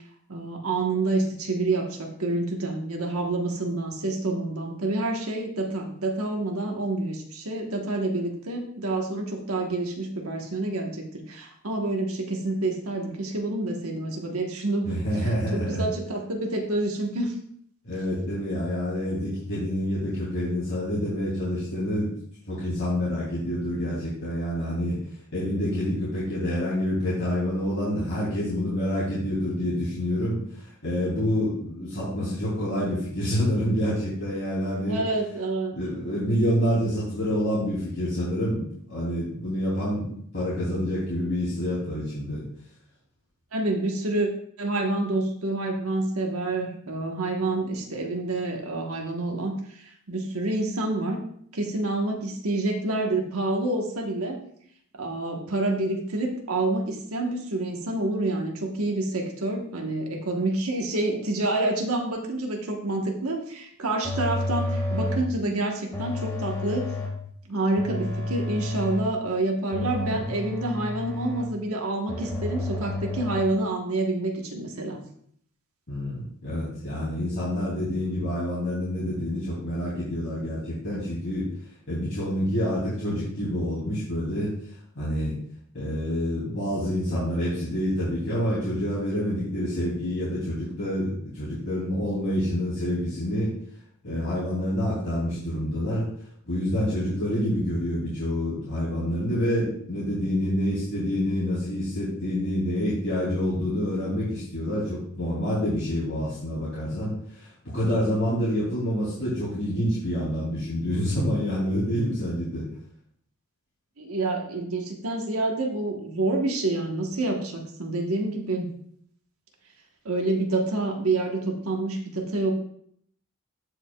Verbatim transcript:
Aaa, anında, işte, çeviri yapacak görüntüden ya da havlamasından, ses tonundan. Tabii her şey data. Data olmadan olmuyor hiçbir şey. Datayla birlikte daha sonra çok daha gelişmiş bir versiyona gelecektir. Ama böyle bir şey kesinlikle isterdim. Keşke bunu mu deseydim acaba diye düşündüm. Çok güzel, çok tatlı bir teknoloji çünkü. Evet, değil mi ya? Yani evdeki kedinin ya da köpeğinin sana ne demeye çalıştığını çok insan merak ediyordur gerçekten. Yani hani evinde kedi köpek ya da herhangi bir pet hayvanı olan herkes bunu merak ediyordur diye düşünüyorum. Ee, bu satması çok kolay bir fikir sanırım gerçekten, yani hani Evet, evet. e, milyonlarca satılır olan bir fikir sanırım. Hani bunu yapan para kazanacak gibi bir hissiyat var içimde. Tabii bir sürü hayvan dostu, hayvansever, aaa, hayvan, işte, evinde, aaa, hayvanı olan bir sürü insan var. Kesin almak isteyeceklerdir. Pahalı olsa bile, aaa, para biriktirip almak isteyen bir sürü insan olur yani. Çok iyi bir sektör. Hani ekonomik şey, ticari açıdan bakınca da çok mantıklı. Karşı taraftan bakınca da gerçekten çok tatlı. Harika bir fikir. İnşallah, eee, yaparlar. Ben evimde hayvanım olmasa bile almak isterim sokaktaki hayvanı anlayabilmek için mesela. Hmm, evet, yani insanlar dediğin gibi hayvanlarının ne dediğini çok merak ediyorlar gerçekten, çünkü e, birçoğununki artık çocuk gibi olmuş böyle, hani e, bazı insanlar, hepsi değil tabii ki, ama çocuğa veremedikleri sevgiyi ya da çocukta çocukların olmayışının sevgisini e, hayvanlarına aktarmış durumdalar. Bu yüzden çocukları gibi görüyor birçoğu hayvanlarını ve ne dediğini, ne istediğini, nasıl hissettiğini, neye ihtiyacı olduğunu öğrenmek istiyorlar. Çok normal de bir şey bu aslına bakarsan. Bu kadar zamandır yapılmaması da çok ilginç bir yandan düşündüğün zaman, yani öyle değil mi sence de? Ya, ilginçlikten ziyade bu zor bir şey yani. Nasıl yapacaksın? Dediğim gibi öyle bir data, bir yerde toplanmış bir data yok.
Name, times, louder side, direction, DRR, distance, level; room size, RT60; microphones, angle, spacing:
voice 1, 0.3-15.0 15.5-17.3 34.9-35.7 43.5-44.3 44.6-51.2 51.5-54.4 54.9-66.9 67.5-75.0 114.0-118.7 120.0-122.6, right 2 dB, 85° right, 1 dB, 1.4 m, -28 dB
voice 2, 14.8-15.8 17.8-22.1 22.5-25.0 25.3-35.0 35.8-42.4 75.9-81.5 81.9-84.6 85.0-85.4 85.7-93.5 94.0-96.1 96.5-107.5 107.7-112.7, equal, 60° left, -9 dB, 3.0 m, -27 dB
sound 1, 64.0-65.4 65.9-67.3 67.8-69.2 69.7-71.6 72.1-73.4, left 2 dB, 15° left, 1.9 m, -31 dB
15.0 x 5.1 x 2.4 m, 0.64 s
head